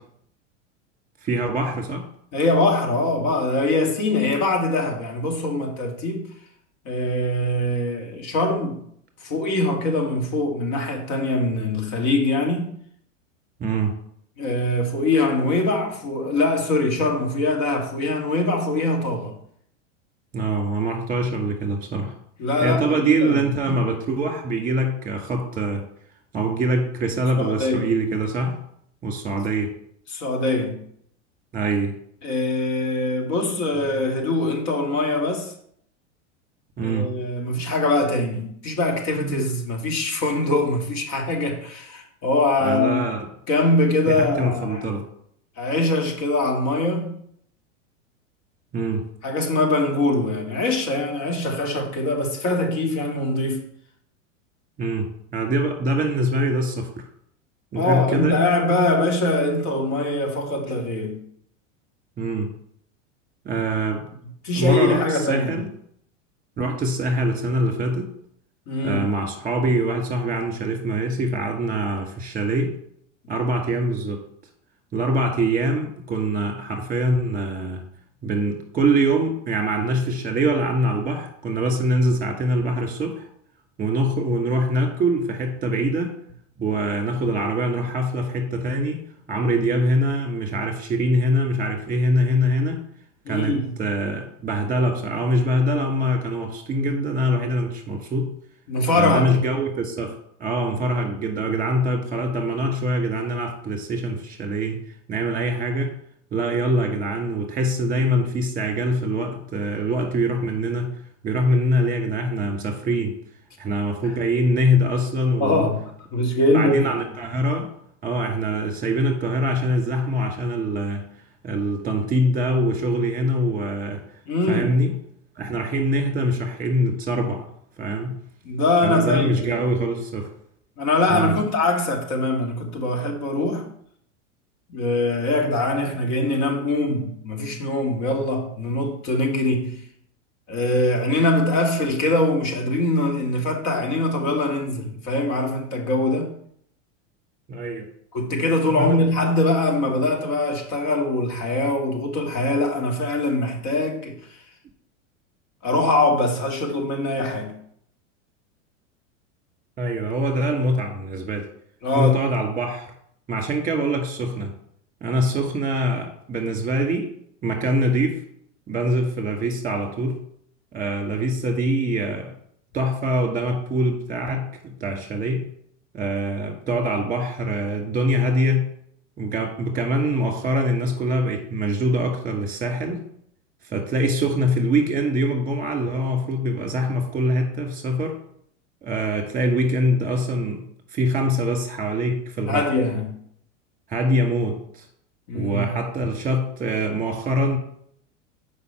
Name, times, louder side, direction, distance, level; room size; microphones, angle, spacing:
voice 1, 1.2-2.0 13.6-13.9 20.3-22.2 22.6-25.8 26.3-28.6 29.0-29.7 31.5-31.9 36.8-37.1 42.6-43.3 44.1-45.0 48.7-49.0 54.8-55.1 55.3-56.9 57.7-58.4 62.2-62.5 63.5-64.0 64.6-65.6 66.6-68.1 68.8-72.7 73.3-74.2 74.9-77.8 78.2-83.3 83.8-86.1 86.6-89.0 89.3-92.8 93.3-98.3 98.9-104.8 105.1-105.9 106.3-110.9 111.2-113.2 113.6-115.6 116.5-117.7 118.0-121.0 121.4-124.0 124.5-124.9 125.4-127.4 127.8-128.2 128.8-130.3 131.1-131.3 147.5-147.9 148.8-149.0 159.8-161.5 161.9-162.9 163.3-164.5 165.0-167.1 167.4-168.2 168.7-170.2 170.7-172.3 172.7-175.5 175.9-178.7 179.2-183.0 183.6-188.2 188.8-190.6 190.9-192.7 193.9-194.9 195.3-197.6, right 1 dB, 20° right, 2.0 m, -23 dB
voice 2, 2.3-6.3 6.9-8.8 9.2-12.8 14.4-19.3 22.4-23.8 27.4-27.9 30.1-30.8 32.2-35.5 36.8-43.1 43.5-44.9 45.6-47.2 49.2-53.6 57.7-61.2 64.4-65.7 68.7-69.0 93.3-93.7 98.7-99.3 114.0-114.2 115.4-115.8 116.1-117.0 124.3-124.8 128.4-129.6 130.8-133.7 134.7-139.8 140.5-146.3 148.1-154.1 155.6-157.6 161.8-162.2 192.5-193.2 195.3-195.8, left 2 dB, 50° left, 1.9 m, -23 dB
6.8 x 5.3 x 4.6 m
hypercardioid pair, 100°, 38 cm